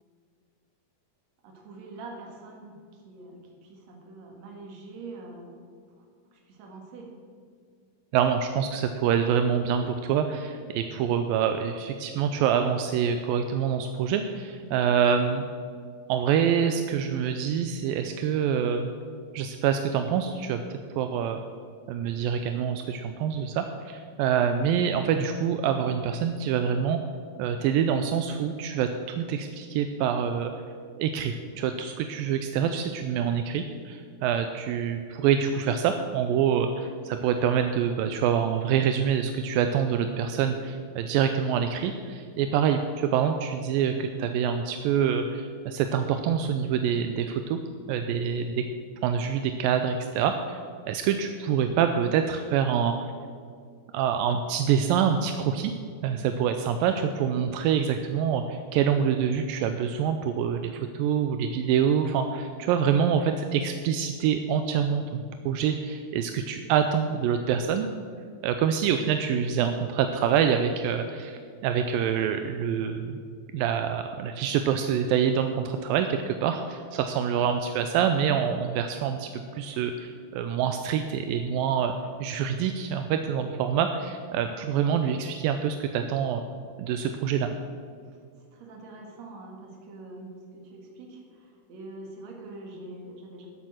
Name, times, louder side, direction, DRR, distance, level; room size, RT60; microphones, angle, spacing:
voice 1, 1.4-2.8 3.1-5.6 6.0-6.1 6.3-7.2 88.0-93.5, right 2 dB, 55° right, 1 dB, 2.8 m, -44 dB
voice 2, 8.1-15.4 16.1-18.9 19.3-20.6 21.0-21.4 21.9-27.0 27.4-30.5 31.0-47.6 47.9-48.7 49.0-53.1 53.9-55.7 56.0-67.9 68.4-73.2 73.5-81.9 82.2-86.4 86.8-87.5, right 8 dB, 85° right, 7 dB, 2.3 m, -26 dB
13.0 x 8.2 x 6.3 m, 2.1 s
omnidirectional pair, 4.0 m